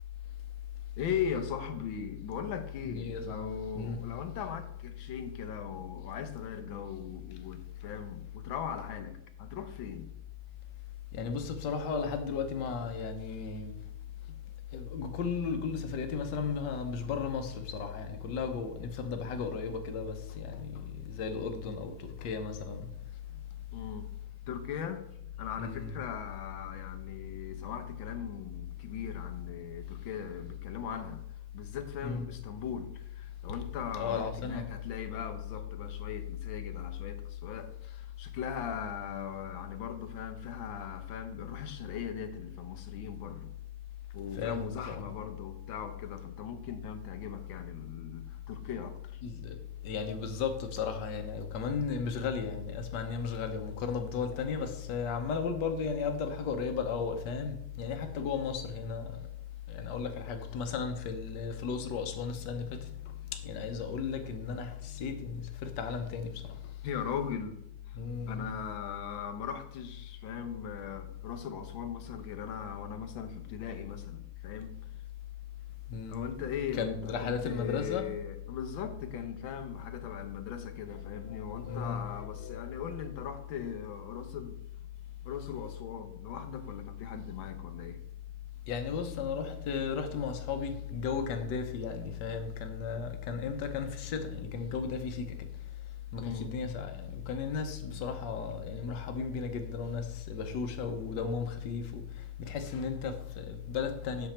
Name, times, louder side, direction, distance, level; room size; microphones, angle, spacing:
voice 1, 1.0-10.1 23.7-24.1 24.5-25.1 25.4-31.2 31.5-43.5 44.1-49.2 66.8-67.6 67.9-68.0 68.3-74.7 76.1-84.6 85.2-88.0 96.1-96.5, left 7 dB, 85° left, 1.6 m, -39 dB
voice 2, 2.8-3.4 3.7-4.0 11.1-13.8 14.7-22.9 25.6-25.9 32.0-32.3 33.9-34.6 44.3-45.1 49.2-59.2 59.7-66.7 67.9-68.6 75.9-76.2 76.7-78.1 81.1-82.8 88.7-95.5 96.1-104.3, left 6 dB, 70° left, 1.5 m, -35 dB
8.1 x 6.5 x 4.3 m
omnidirectional pair, 2.1 m